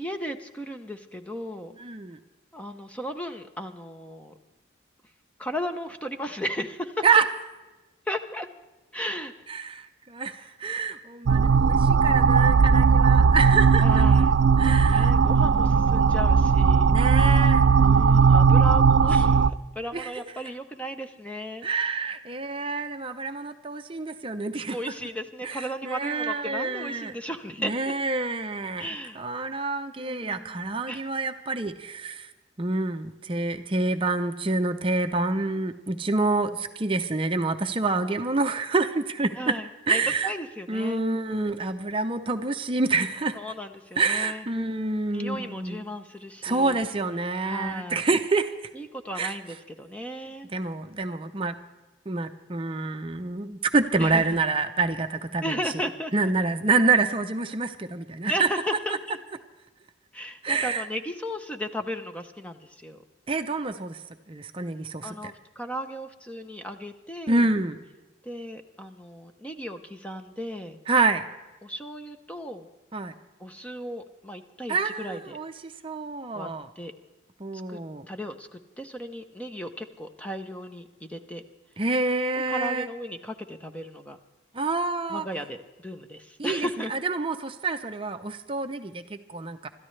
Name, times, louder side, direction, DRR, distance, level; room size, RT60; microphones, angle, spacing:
voice 1, 0.0-1.7 2.5-4.3 5.4-7.0 8.1-8.5 8.9-9.3 13.8-14.4 14.8-17.2 17.8-21.7 24.7-27.8 28.8-29.2 30.0-31.1 39.4-41.0 43.4-44.4 45.1-46.8 47.4-48.1 48.7-50.5 54.0-54.4 55.4-56.3 58.3-59.2 60.1-63.0 65.0-67.5 68.2-70.8 71.6-72.7 73.4-75.4 76.3-76.5 76.8-76.9 77.5-77.8 78.1-81.4 82.5-84.2 85.1-86.9, equal, 5° left, 6 dB, 0.7 m, -35 dB
voice 2, 1.8-2.2 7.0-7.2 9.5-14.0 14.6-16.2 16.9-17.6 19.9-20.1 21.6-24.9 25.4-27.1 27.6-28.9 29.2-32.3 32.6-39.5 39.9-40.3 40.7-43.4 44.0-45.8 46.4-48.5 49.1-49.3 50.5-51.5 52.1-55.8 56.1-58.5 60.4-60.9 63.3-64.0 64.3-65.3 67.3-67.8 70.9-71.2 72.9-73.1 74.7-76.7 77.4-78.1 81.8-82.9 84.5-85.2 86.4-89.7, right 3 dB, 30° right, 7 dB, 0.6 m, -27 dB
sound 1, 11.3-19.5, right 5 dB, 80° right, 0.4 m, -18 dB
26.5 x 13.0 x 3.2 m, 1.2 s
head